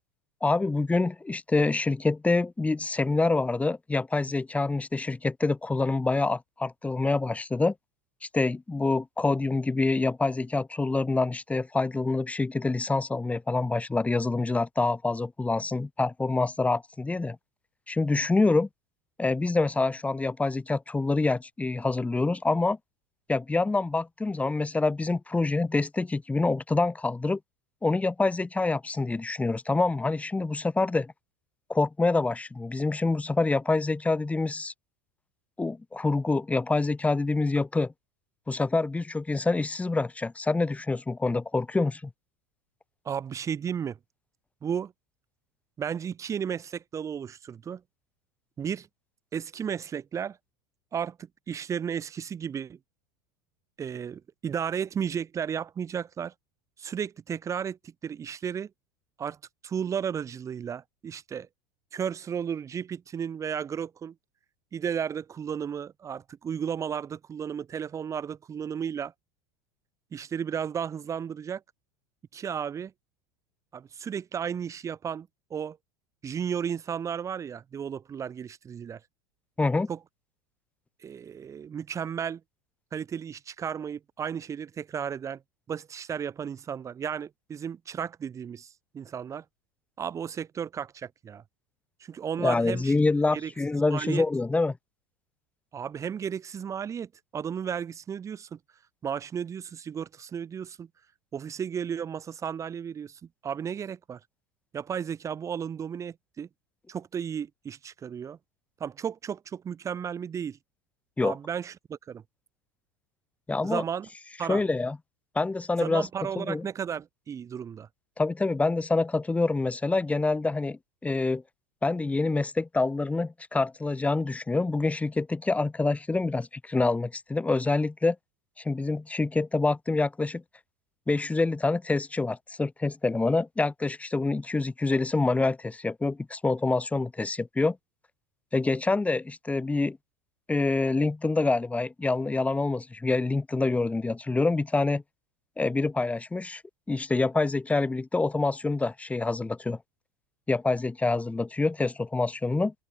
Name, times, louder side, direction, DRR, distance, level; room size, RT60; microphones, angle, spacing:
voice 1, 0.4-7.7 8.2-17.4 17.9-18.7 19.2-22.8 23.3-27.4 27.8-31.1 31.7-34.7 35.6-37.9 38.5-42.1 79.6-79.9 92.4-94.7 111.2-111.4 113.5-113.8 114.5-115.0 115.4-116.1 116.4-116.7 118.2-121.4 121.8-128.2 128.6-130.4 131.1-137.8 138.5-140.0 140.5-145.0 145.6-146.6 146.9-149.8 150.5-152.7, left 3 dB, 15° left, 5.6 m, -26 dB
voice 2, 43.0-44.0 44.6-44.9 45.8-47.8 48.6-48.9 49.3-50.4 50.9-52.8 53.8-56.3 56.8-58.7 59.2-59.4 59.6-61.5 61.9-64.1 64.7-69.1 70.1-71.6 72.3-72.9 73.7-75.8 76.2-79.0 79.9-80.0 81.0-82.4 82.9-85.4 85.7-89.4 90.0-91.4 92.0-92.9 93.3-93.5 93.9-94.3 95.7-98.6 99.0-100.9 101.3-104.2 104.7-106.5 106.9-108.4 108.8-110.6 111.2-112.2 113.6-114.1 114.4-114.6 115.8-117.9, right 7 dB, 30° right, 2.2 m, -34 dB
open air
hypercardioid pair, 85°, 10 cm